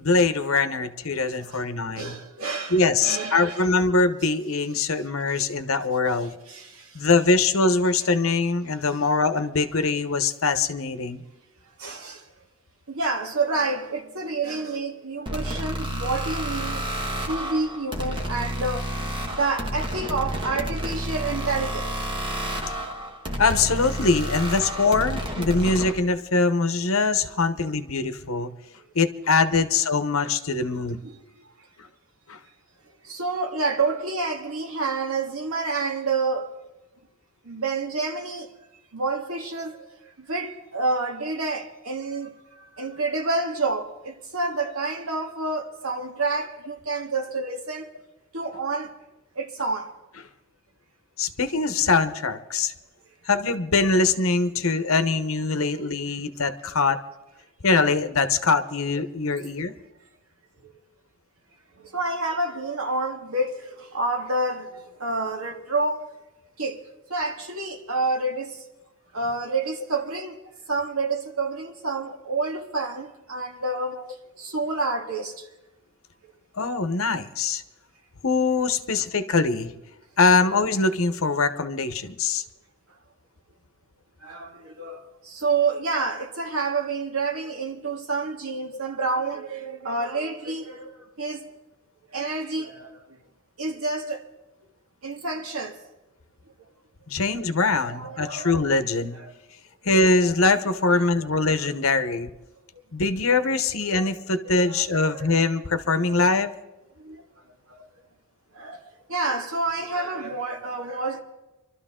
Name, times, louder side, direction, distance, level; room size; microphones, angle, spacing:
voice 1, 0.0-2.2 2.7-6.3 6.9-11.2 22.5-22.7 23.4-28.5 28.9-31.0 32.3-32.4 51.2-52.7 53.3-57.0 57.6-59.7 73.9-74.0 76.5-77.6 78.2-79.7 80.2-82.4 97.1-99.2 99.8-102.3 102.9-106.5, left 3 dB, 65° left, 1.0 m, -23 dB
voice 2, 1.9-3.6 5.4-5.5 6.5-6.9 11.8-12.2 12.9-16.8 17.3-18.9 19.3-21.9 31.0-31.2 33.0-36.5 37.5-38.5 38.9-39.9 40.2-42.3 42.8-47.9 48.3-49.0 49.4-49.9 59.3-59.7 60.6-60.7 61.8-66.1 66.6-66.8 67.1-68.6 69.1-70.4 70.7-74.0 74.4-75.5 84.2-91.5 92.1-93.0 93.6-94.2 95.0-95.8 97.7-98.7 99.2-99.3 100.2-100.3 100.9-101.0 103.7-104.1 104.4-105.4 107.0-107.2 107.7-107.9 108.5-111.2, right 3 dB, 80° right, 1.8 m, -29 dB
sound 1, 15.3-25.9, equal, 25° right, 1.8 m, -30 dB
26.0 x 12.5 x 3.7 m
head